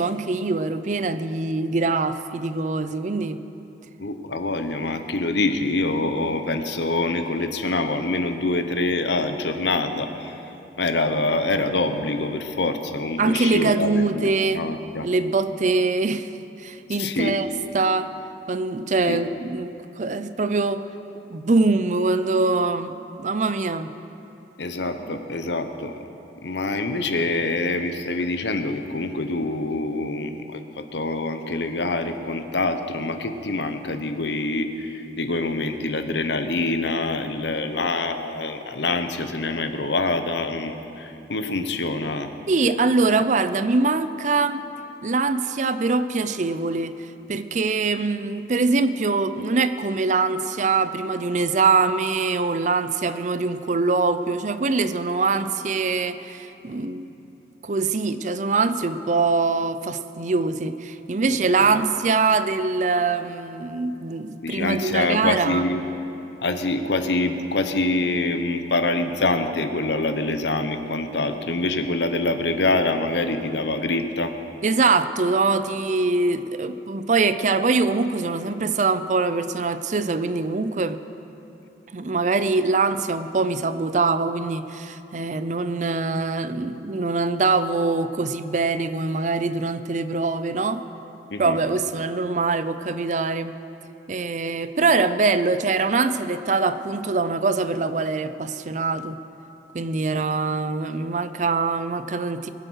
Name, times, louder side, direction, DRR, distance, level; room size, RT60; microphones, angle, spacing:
voice 1, 0.0-3.4 13.2-14.7 15.0-16.3 16.6-17.5 17.7-18.1 18.5-19.7 20.0-20.9 21.3-23.9 42.5-44.6 45.0-57.1 57.6-65.6 74.6-81.0 81.9-90.8 91.4-93.5 94.1-99.2 99.7-102.5, right 3 dB, 45° right, 12 dB, 0.5 m, -23 dB
voice 2, 4.0-10.4 10.8-15.1 17.0-17.4 19.1-19.2 24.6-25.9 26.4-42.3 61.3-61.8 64.4-65.8 66.4-74.3 91.3-91.6 100.1-100.2, left 2 dB, 80° left, 8 dB, 0.9 m, -25 dB
22.0 x 7.7 x 6.3 m, 2.9 s
head